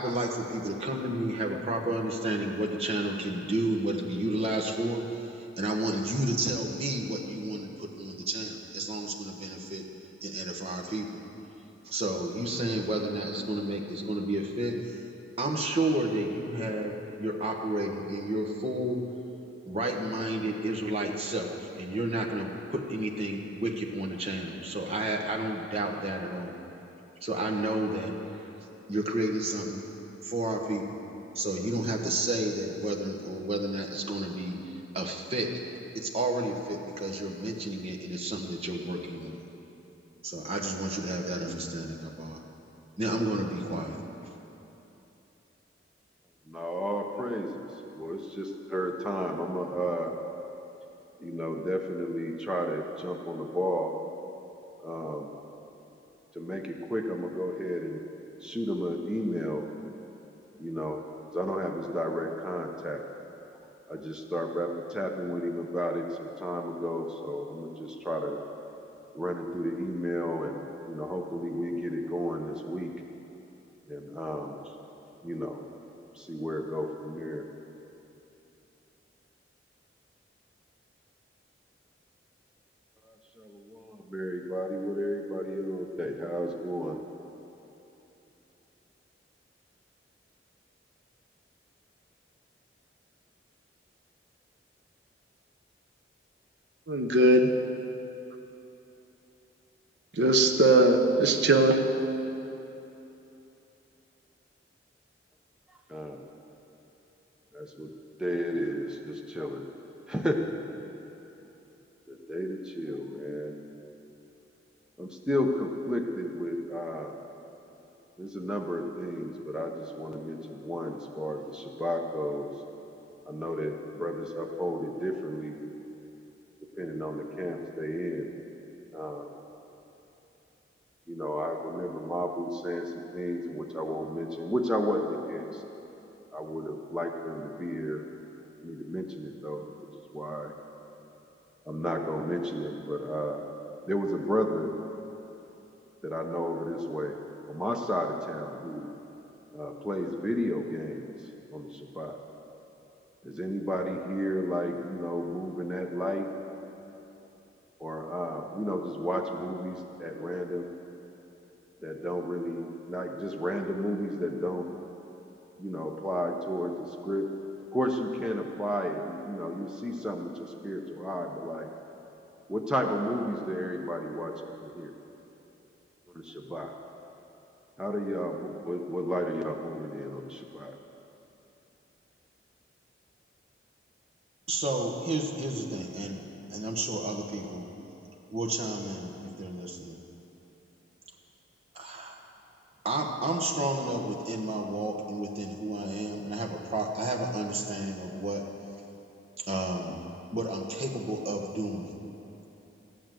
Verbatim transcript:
I would like for people to come to me, have a proper understanding of what the channel can do and what it can be utilized for. And I want you to tell me what you want to put on the channel, as long as it's going to benefit and edify our people. So you saying whether or not it's going to make, it's going to be a fit, I'm sure that you have, you're operating in your full right-minded Israelite self, and you're not going to put anything wicked on the channel. So I, I don't doubt that at all. So I know that you're creating something for our people. So you don't have to say that whether or whether or not it's going to be a fit. It's already a fit because you're mentioning it and it's something that you're working on. So I just want you to have that understanding about. Now I'm going to be quiet. No, all praises. Well, it's just the third time. I'm gonna, uh, you know, definitely try to jump on the ball. Um, to make it quick, I'm gonna go ahead and shoot him an email. You know, because I don't have his direct contact. I just start rapping, tapping with him about it some time ago, so I'm gonna just try to run it through the email, and you know, hopefully we get it going this week, and um, you know, see where it goes from here. Shalom, everybody. What everybody on today? How's it going? Doing good. Just uh, just chilling. Uh, that's what day it is. Just chilling. The day to chill, man. I'm still conflicted with. Uh, there's a number of things, but I just want to mention one as far as the Shabbat goes. I know that brothers uphold it differently, depending on the camps they in. Um, you know, I remember Mabu saying some things in which I won't mention, which I wasn't against. I would have liked them to be here, for me to mention it though, which is why I'm not going to mention it. But uh, there was a brother that I know over this way, on my side of town, who uh, plays video games on the Shabbat. Is anybody here, like, you know, moving that light? Or, uh, you know, just watch movies at random that don't really, like just random movies that don't, you know, apply towards the script. Of course you can apply it, you know, you see something with your spiritual eye, but like, what type of movies do everybody watching here on the Shabbat? How do y'all, what, what light are y'all moving in on the Shabbat? So here's, here's the thing, and, and I'm sure other people will chime in if they're listening. I, I'm strong enough within my walk and within who I am, and I have a pro, I have an understanding of what um, what I'm capable of doing.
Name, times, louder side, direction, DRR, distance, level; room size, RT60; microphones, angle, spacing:
voice 1, 0.0-9.8 10.2-11.3 11.8-15.0 15.4-19.0 19.6-26.6 27.2-28.4 28.9-29.9 30.2-31.1 31.3-35.5 35.9-39.5 40.2-42.4 43.0-44.0 184.5-186.2 186.5-187.6 188.3-190.0 191.7-192.2 192.8-198.5 199.4-200.0 200.3-201.9, right 1 dB, 35° right, 1 dB, 1.2 m, -31 dB
voice 2, 46.5-47.6 47.9-50.1 51.2-54.0 54.8-55.3 56.3-58.0 58.4-59.7 60.6-63.0 63.9-68.4 69.1-72.9 73.9-74.6 75.2-75.6 76.1-77.5 83.0-87.0 105.7-106.2 107.5-107.9 108.2-109.7 110.1-110.4 112.1-113.5 115.0-117.1 118.2-122.5 123.3-125.6 126.7-128.3 128.9-129.3 131.1-135.6 136.3-138.1 138.6-139.7 140.1-140.5 141.7-143.5 143.9-144.7 146.0-147.2 147.5-148.9 149.5-151.0 151.5-152.2 153.2-156.3 157.8-160.7 161.8-164.7 165.6-167.3 167.7-171.7 172.5-174.9 176.1-176.8 177.8-180.8, equal, 5° right, 1 dB, 0.8 m, -33 dB
voice 3, 96.9-97.5 100.2-101.9, right 1 dB, 75° right, 6 dB, 0.9 m, -21 dB
14.5 x 9.2 x 7.7 m, 3.0 s
head